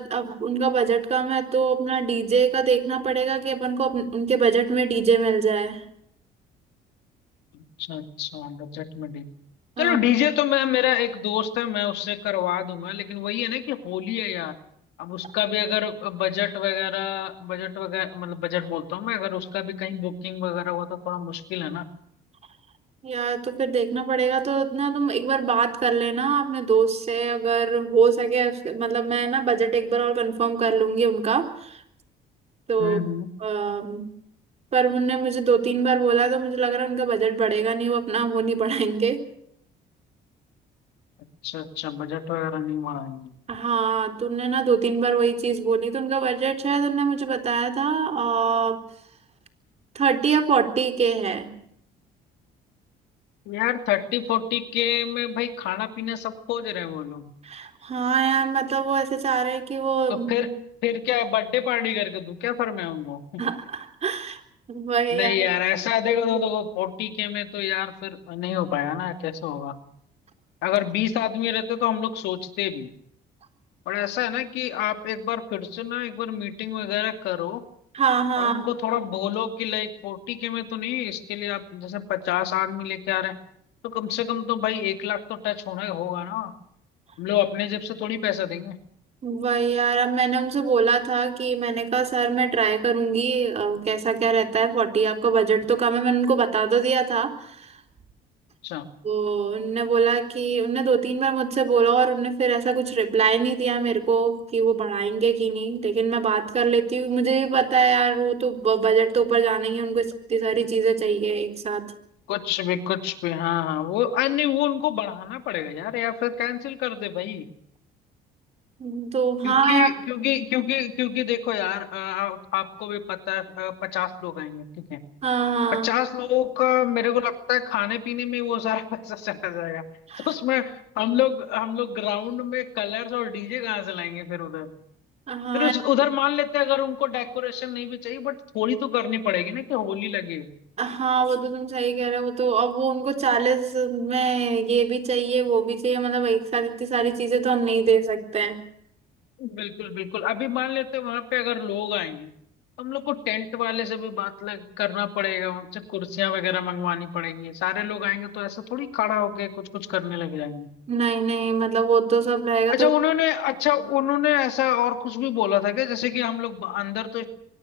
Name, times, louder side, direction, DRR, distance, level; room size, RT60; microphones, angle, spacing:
voice 1, 0.0-5.8 9.8-10.0 23.0-31.8 32.7-33.0 33.4-34.1 34.7-39.2 43.5-48.8 49.9-51.5 57.4-60.5 63.4-64.4 64.7-65.5 77.9-78.7 89.2-97.7 99.0-111.9 118.8-119.9 125.2-125.9 130.1-130.3 135.3-135.7 140.8-148.6 160.9-162.9, right 6 dB, 40° right, 7 dB, 3.9 m, -23 dB
voice 2, 7.5-9.3 9.8-14.5 15.0-21.9 32.8-33.3 41.4-43.3 53.5-57.3 60.1-60.5 60.8-63.4 65.1-69.8 70.6-72.9 73.9-77.6 78.4-83.4 83.8-86.5 87.2-88.8 98.6-98.9 112.3-117.5 119.4-125.0 125.7-129.8 130.2-134.7 135.5-140.5 149.4-152.3 152.8-160.7 162.7-167.2, left 12 dB, 90° left, 7 dB, 2.6 m, -27 dB
24.0 x 21.5 x 6.4 m, 0.70 s
cardioid pair, 110°, 17 cm